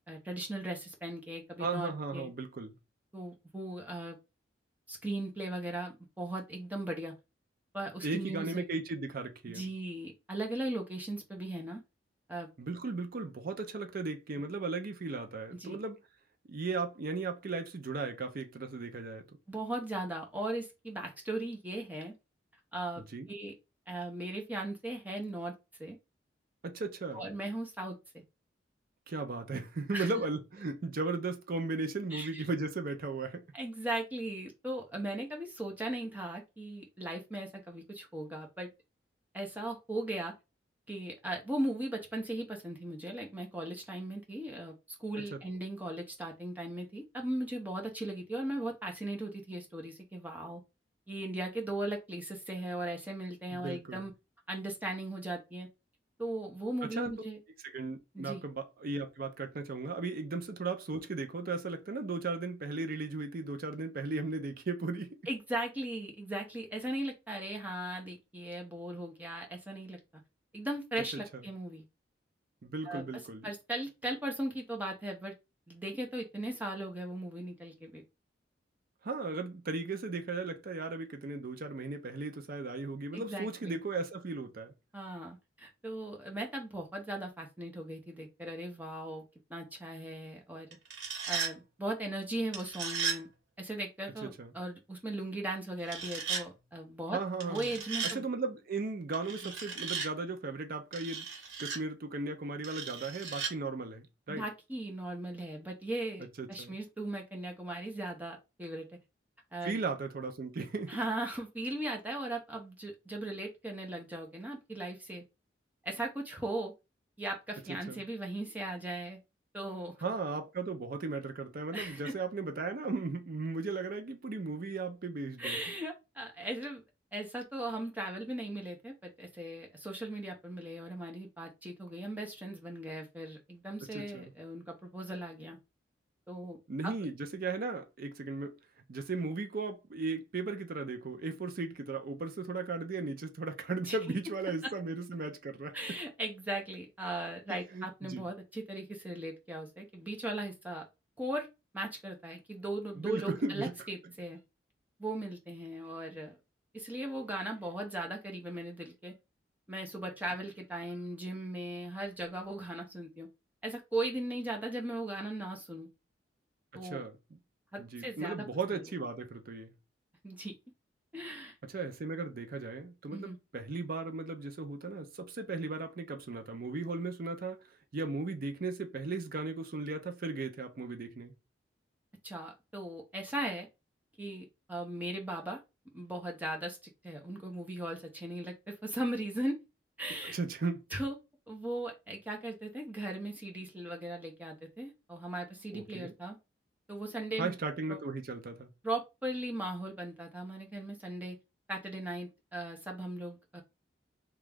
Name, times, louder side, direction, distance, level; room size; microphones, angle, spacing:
voice 1, 0.1-2.3 3.1-4.2 4.9-7.1 7.7-8.7 9.5-11.8 12.3-12.5 15.6-15.8 19.5-22.1 22.7-23.5 23.9-25.5 25.8-26.0 27.1-28.2 29.9-30.1 32.1-32.4 33.5-38.7 39.3-40.3 40.9-44.7 45.0-50.6 51.1-54.1 54.5-55.7 56.2-57.4 58.1-58.4 65.3-70.2 70.5-71.9 72.9-75.3 75.7-78.0 83.1-83.8 84.9-89.2 89.5-90.7 91.3-93.3 93.6-97.2 97.4-98.3 99.4-99.5 104.3-108.9 109.5-109.7 110.9-115.2 115.8-116.7 117.2-119.2 119.5-119.9 121.7-122.1 125.4-126.8 127.1-135.6 136.3-136.6 136.8-136.9 143.9-144.0 145.7-150.8 151.2-151.5 151.7-154.4 155.0-156.4 156.7-159.1 159.7-163.3 163.6-165.9 166.7-167.0 167.7-168.4 168.7-168.8 170.2-170.5 171.1-171.5 173.1-173.4 182.2-183.7 184.2-185.6 185.9-186.8 187.0-189.6 190.0-190.4 190.9-191.2 191.5-196.4 196.9-197.6 197.9-198.0 198.8-201.4 201.7-203.6, right 1 dB, 10° right, 0.7 m, -38 dB
voice 2, 1.6-2.7 8.0-9.6 12.6-16.0 16.5-19.2 23.1-23.3 26.6-27.2 29.1-33.4 45.3-45.4 53.5-54.0 56.8-57.1 57.6-65.2 71.1-71.2 72.6-73.5 79.0-84.7 94.2-94.5 97.1-97.7 98.0-101.3 101.6-104.4 106.4-106.7 109.6-111.0 117.7-118.0 120.0-125.6 133.9-134.3 136.7-138.5 138.9-146.0 147.7-148.2 153.0-153.7 166.8-167.2 167.8-169.7 171.6-177.6 177.9-181.3 190.3-190.8 195.7-196.1 197.4-198.7, right 3 dB, 50° right, 0.5 m, -36 dB
sound 1, 90.7-91.5 92.5-93.2 95.8-96.4 97.4-98.2 99.1-100.1 100.9-101.8 102.6-103.5, right 6 dB, 80° right, 1.1 m, -36 dB
3.0 x 2.3 x 3.4 m
head